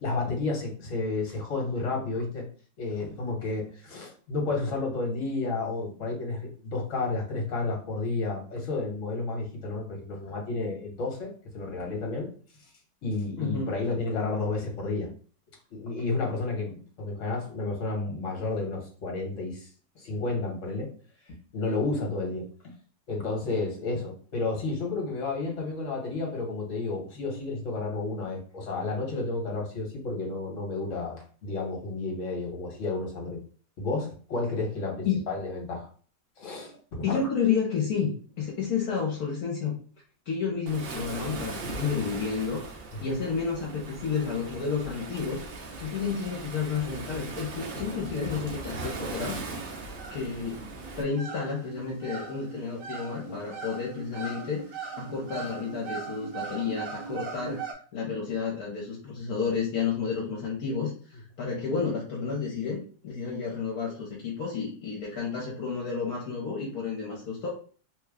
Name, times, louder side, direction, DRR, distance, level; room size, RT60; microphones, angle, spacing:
voice 1, 0.0-2.5 2.8-12.3 13.0-15.1 15.7-19.7 19.9-20.9 21.5-22.7 23.1-33.4 33.8-35.9 36.4-36.8 43.0-43.2, left 3 dB, 55° left, -1 dB, 1.4 m, -31 dB
voice 2, 13.4-13.7 35.0-35.3 37.0-39.8 40.3-42.6 43.0-45.4 45.8-49.4 50.1-50.6 51.0-54.6 55.0-57.6 57.9-67.5, left 6 dB, 70° left, -3 dB, 1.2 m, -31 dB
Waves surf, 40.7-51.0, right 3 dB, 65° right, 0.5 m, -39 dB
sound 1, 48.3-57.7, right 5 dB, 85° right, 1.4 m, -40 dB
3.2 x 2.2 x 3.4 m, 0.42 s
omnidirectional pair, 1.7 m